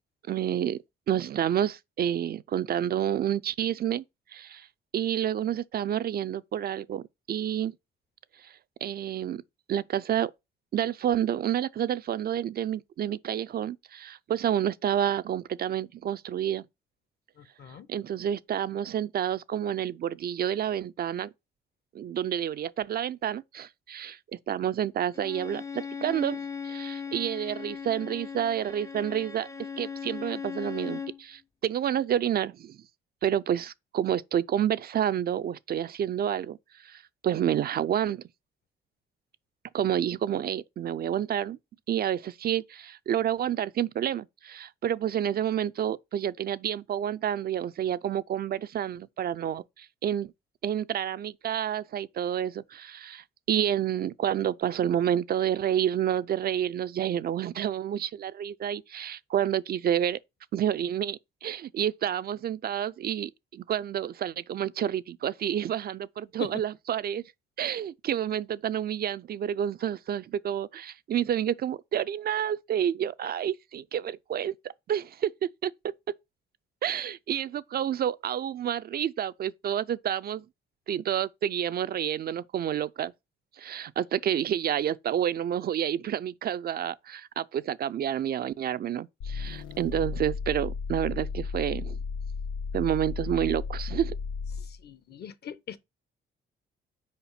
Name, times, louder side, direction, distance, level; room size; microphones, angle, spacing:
voice 1, 0.3-0.8 1.1-4.0 4.3-4.7 4.9-7.7 8.4-8.5 8.8-9.4 9.7-10.3 10.7-16.7 17.9-21.3 21.9-26.4 26.6-29.5 29.8-32.8 33.2-36.6 36.8-38.2 39.7-41.6 41.9-50.3 50.6-60.2 60.5-67.2 67.6-74.5 74.9-75.7 76.8-80.4 80.9-83.1 83.6-92.0 92.7-94.2, right 10 dB, 50° right, 0.4 m, -29 dB
voice 2, 17.4-17.9 66.4-66.6 94.5-95.8, left 8 dB, 55° left, 0.9 m, -42 dB
Bowed string instrument, 25.1-31.2, left 6 dB, 15° left, 0.4 m, -38 dB
sound 1, 89.2-94.8, left 5 dB, 90° left, 1.3 m, -34 dB
4.9 x 4.4 x 5.6 m
cardioid pair, 90°, 20 cm